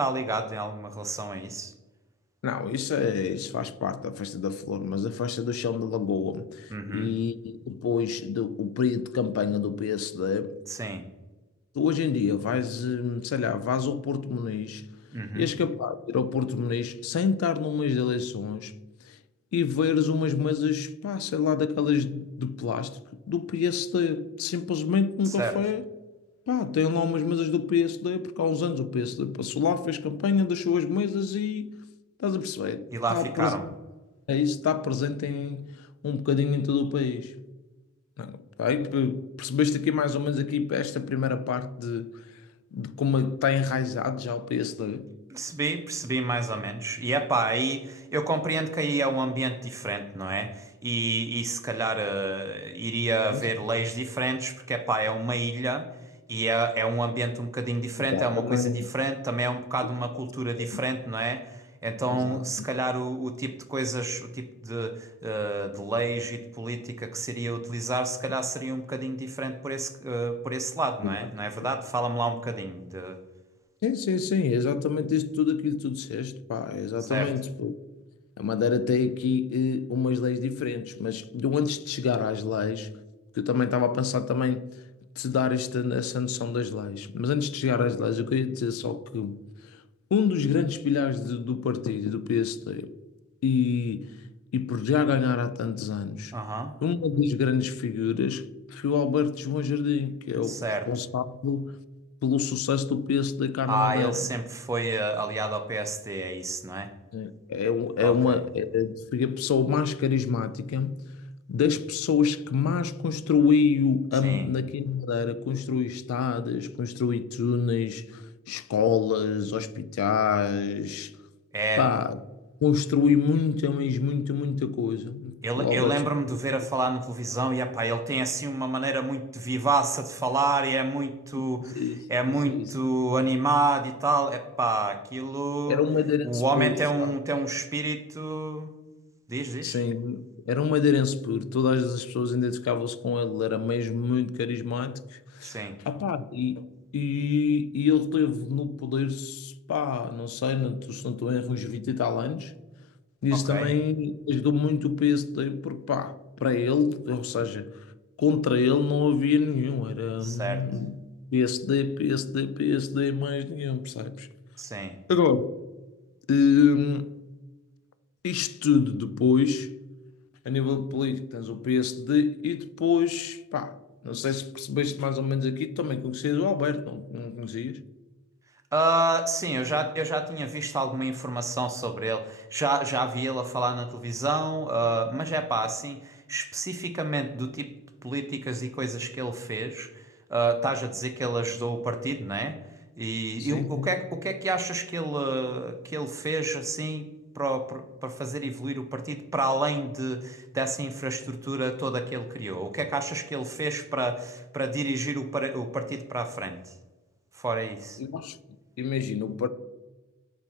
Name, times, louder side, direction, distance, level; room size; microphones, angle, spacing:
voice 1, 0.0-1.7 6.7-7.1 10.7-11.0 15.1-15.5 25.4-25.6 32.9-33.6 45.3-55.9 56.3-73.2 77.1-77.3 96.3-96.7 100.5-100.9 103.7-106.9 108.0-108.4 114.2-114.5 121.5-121.8 125.4-131.8 132.1-135.8 136.2-138.7 139.3-139.8 145.4-145.7 153.5-153.7 160.2-160.6 164.6-165.0 178.7-187.7 188.0-189.9 190.3-192.5 193.0-197.1 197.4-206.6 207.4-208.0, right 2 dB, 15° right, 0.4 m, -29 dB
voice 2, 2.4-10.6 11.7-14.9 15.3-18.7 19.5-23.0 23.3-25.8 26.5-31.8 32.2-33.7 34.3-37.3 38.2-42.1 42.7-45.1 53.3-53.5 58.1-58.9 60.6-60.8 62.1-62.4 71.0-71.2 71.6-71.7 73.8-77.7 78.4-82.9 83.4-84.7 85.2-89.4 90.1-92.9 93.4-94.2 94.5-96.3 96.8-101.8 102.2-104.2 107.1-111.0 111.5-121.1 121.8-122.2 122.6-126.1 131.3-132.0 132.2-132.7 135.7-137.1 139.6-145.1 145.3-146.7 146.9-152.5 153.2-157.7 158.2-161.0 161.3-164.3 165.1-165.5 166.3-167.2 168.2-169.7 170.5-173.8 174.0-177.8 193.4-193.9 208.0-208.4 208.8-209.5, left 6 dB, 70° left, 0.3 m, -26 dB
5.3 x 4.3 x 4.4 m
head